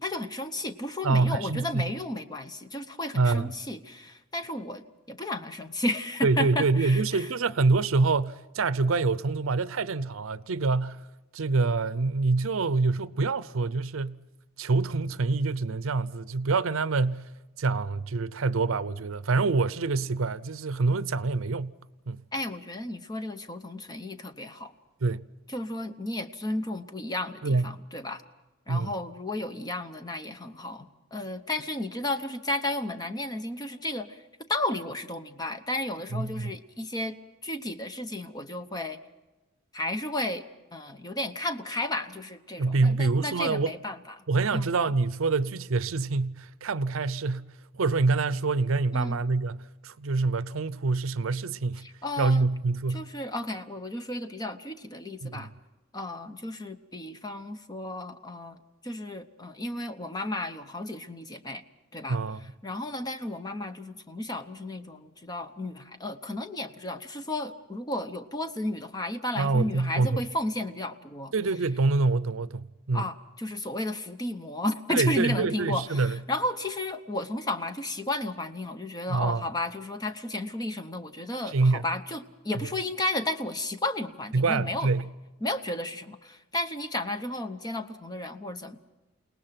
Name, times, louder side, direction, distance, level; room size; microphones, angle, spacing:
voice 1, 0.0-7.3 22.3-24.7 25.5-28.2 28.7-34.2 34.5-37.2 37.4-39.0 39.7-40.4 40.7-44.2 44.5-44.7 48.9-49.2 51.8-52.5 52.9-55.5 55.9-58.6 58.8-61.6 61.9-62.2 62.6-71.3 72.9-84.9 85.4-88.8, left 1 dB, 20° left, 0.9 m, -33 dB
voice 2, 1.0-1.9 3.1-3.5 6.2-11.0 11.3-14.2 14.6-17.3 17.6-21.7 22.1-22.2 25.0-25.2 27.4-27.7 28.7-28.9 36.1-36.5 42.6-43.7 44.3-51.8 52.2-53.1 55.2-55.5 62.1-62.4 69.4-70.2 71.3-73.1 74.9-76.2 79.1-79.4 81.5-81.8 82.6-82.7 84.3-85.1, right 3 dB, 75° right, 0.6 m, -26 dB
29.0 x 18.5 x 5.9 m
head